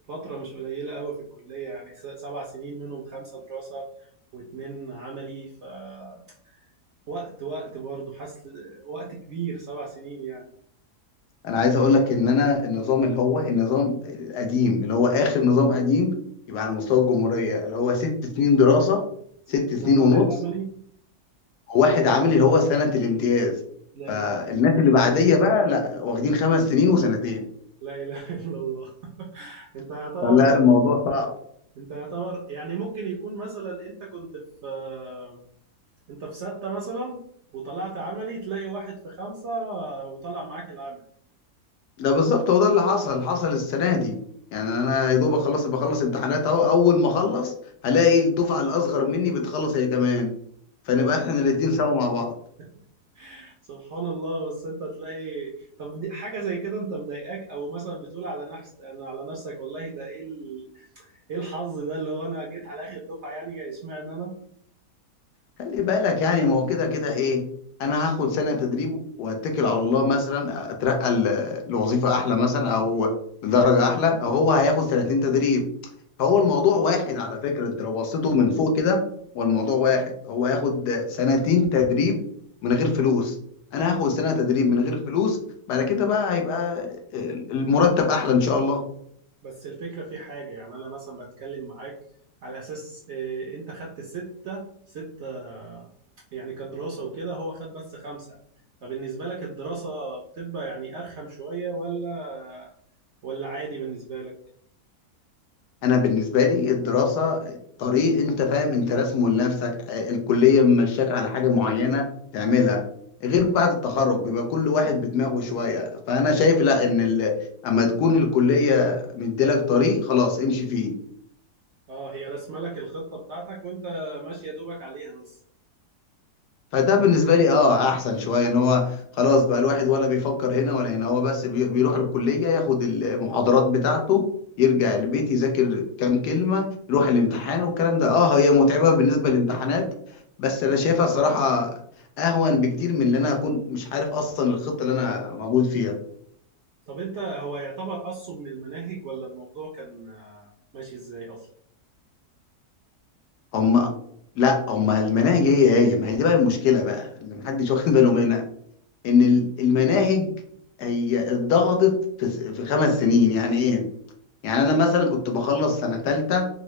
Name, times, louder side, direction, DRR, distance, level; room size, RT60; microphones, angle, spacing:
voice 1, 0.1-6.7 7.1-10.5 19.5-20.7 23.9-24.9 27.8-30.5 31.7-35.4 36.1-37.2 37.5-41.0 51.0-51.2 53.1-64.3 89.4-92.0 92.4-95.9 96.3-98.3 98.8-102.7 103.2-104.3 121.9-125.4 146.9-151.5, right 4 dB, 70° right, -1 dB, 0.6 m, -35 dB
voice 2, 11.4-16.1 16.5-19.0 19.5-20.3 21.7-23.6 24.1-27.4 30.2-31.3 42.0-44.2 44.5-47.5 47.8-50.3 50.9-52.3 65.6-67.5 67.8-73.1 73.4-75.7 76.2-79.0 79.3-82.2 82.6-83.3 83.7-85.4 85.7-86.9 87.1-88.8 105.8-112.1 112.3-112.9 113.2-117.4 117.6-120.9 126.7-134.2 134.6-139.9 140.4-141.7 142.2-146.0 153.5-153.9 154.4-158.4 159.0-160.3 160.8-163.8 164.4-166.5, left 5 dB, 85° left, 3 dB, 1.2 m, -21 dB
3.8 x 2.0 x 3.0 m, 0.66 s
omnidirectional pair, 1.7 m